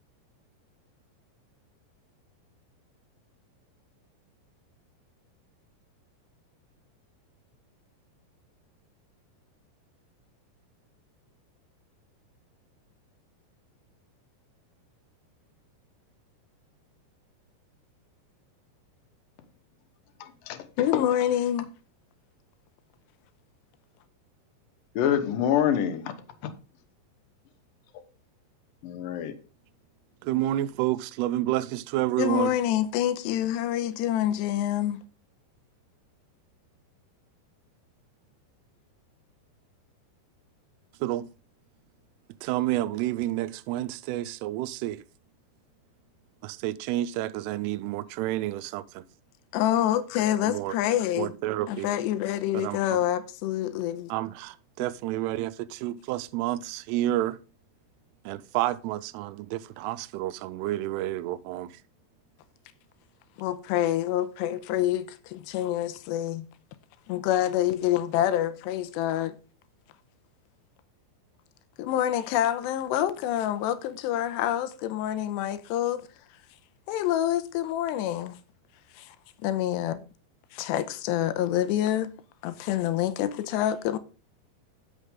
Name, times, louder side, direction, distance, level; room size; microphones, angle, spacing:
voice 1, 20.2-20.6 20.9-21.0 25.0-26.1 26.4-26.5 28.8-29.3, left 9 dB, 65° left, 2.4 m, -26 dB
voice 2, 20.8-21.7 32.2-35.0 49.5-51.3 51.7-54.1 54.8-54.9 63.4-66.5 67.1-69.4 71.8-76.1 76.9-78.4 78.9-79.2 79.4-80.0 80.5-82.1 82.4-84.0, left 12 dB, 90° left, 2.8 m, -27 dB
voice 3, 30.2-32.5 41.0-41.3 42.4-45.0 46.4-49.0 50.4-50.7 51.2-51.9 52.5-52.8 54.1-57.4 58.3-61.7, right 14 dB, 80° right, 2.6 m, -29 dB
11.0 x 7.4 x 3.7 m
omnidirectional pair, 4.9 m